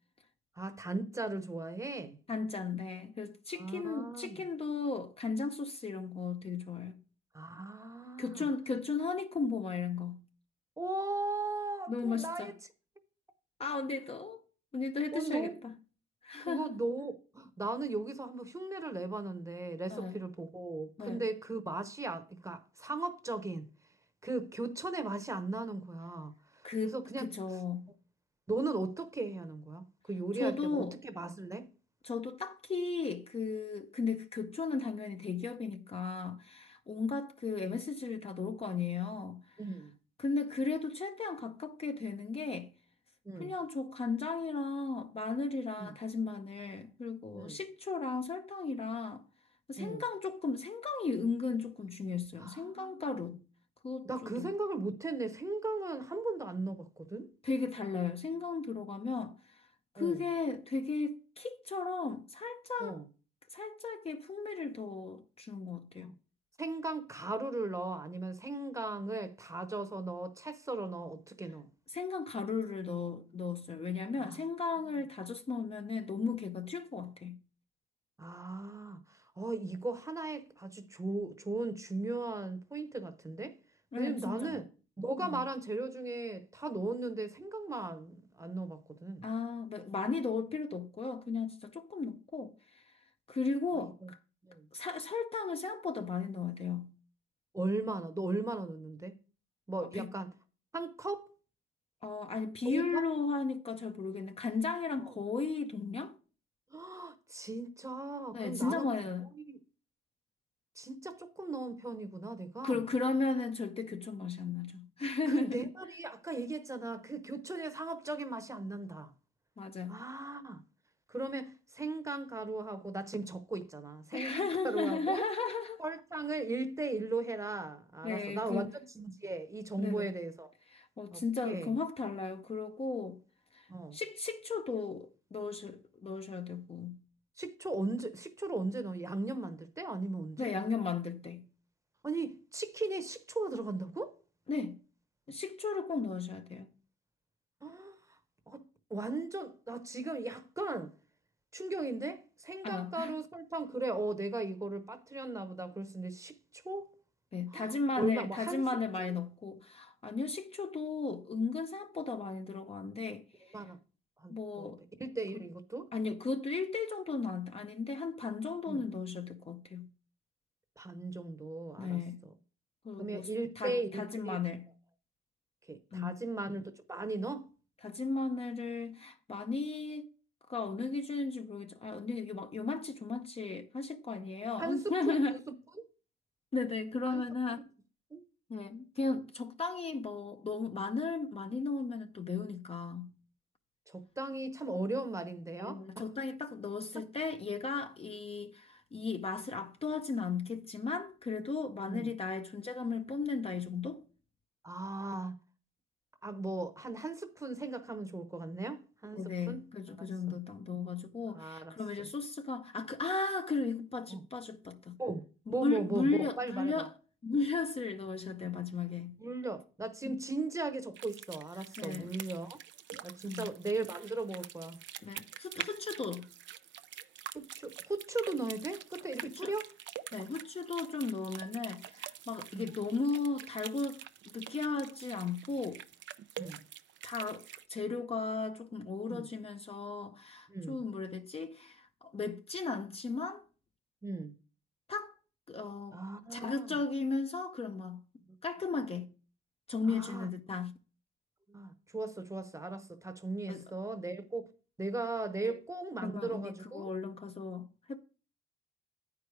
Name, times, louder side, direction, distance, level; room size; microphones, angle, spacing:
voice 1, 0.6-2.2 3.5-4.4 7.3-8.5 10.8-12.5 15.1-15.6 16.4-23.6 24.2-27.6 28.5-31.7 39.6-39.9 43.2-43.5 45.8-45.9 47.3-47.6 49.8-50.0 52.4-53.1 54.0-57.3 60.0-60.2 62.8-63.1 66.0-66.1 66.6-71.7 74.2-74.4 78.2-83.6 84.0-84.6 85.0-89.3 94.0-94.1 94.5-94.6 97.5-99.2 99.7-100.3 100.7-101.3 102.6-103.1 105.0-105.1 106.7-108.9 109.3-109.6 110.8-112.9 115.3-119.1 119.9-120.6 121.1-125.3 125.8-130.5 131.1-131.7 133.7-134.0 137.4-140.5 142.0-144.1 147.6-148.0 148.5-148.6 148.9-150.9 151.5-156.9 157.5-158.7 159.0-159.1 163.5-163.8 164.2-164.7 165.0-165.9 168.7-168.8 170.8-172.0 173.0-174.4 175.7-177.5 184.6-185.4 185.8-185.9 187.1-187.2 187.6-187.7 188.1-188.2 193.9-196.0 201.8-202.1 204.6-205.4 206.2-209.7 210.3-210.4 211.3-212.1 214.1-214.2 215.0-216.9 219.2-222.6 223.0-224.8 227.3-229.7 232.5-232.7 236.4-236.6 239.1-239.3 240.5-240.8 244.0-244.4 245.9-246.7 249.9-250.3 251.5-254.4 254.8-256.9, right 2 dB, 15° right, 0.9 m, -38 dB
voice 2, 2.3-7.0 8.2-10.2 11.9-12.5 13.6-14.4 14.7-15.7 16.2-16.8 19.9-20.2 21.0-21.2 26.6-27.9 30.4-30.9 32.0-39.4 40.2-42.7 43.4-49.2 49.7-53.4 53.8-54.5 57.4-59.4 59.9-63.0 63.5-66.1 71.9-77.4 83.9-84.6 85.2-85.4 89.2-92.5 93.3-94.2 94.7-96.9 99.8-100.1 102.0-106.1 108.3-109.3 112.6-115.7 119.6-120.0 124.1-125.8 128.0-128.7 129.8-130.1 130.7-133.2 133.5-137.0 140.4-141.4 144.5-144.8 145.3-146.7 152.6-153.1 157.3-163.6 164.3-164.8 165.3-165.4 165.9-169.9 171.8-172.2 172.8-173.3 173.6-174.6 175.9-176.2 177.8-180.1 180.5-185.4 186.5-187.6 188.5-193.1 195.6-204.0 209.1-215.0 215.5-216.9 217.2-219.2 220.0-220.2 221.8-222.1 223.2-223.5 225.0-226.3 229.4-229.5 230.1-234.0 234.3-235.8 237.0-237.4 237.7-243.4 244.9-245.1 245.5-246.0 246.3-248.0 248.4-249.1 249.7-250.7 253.5-253.6 255.4-255.5 256.0-258.0, left 4 dB, 30° left, 0.6 m, -36 dB
sound 1, 220.9-237.7, right 11 dB, 65° right, 0.5 m, -46 dB
9.1 x 4.8 x 4.8 m
cardioid pair, 90°, 20 cm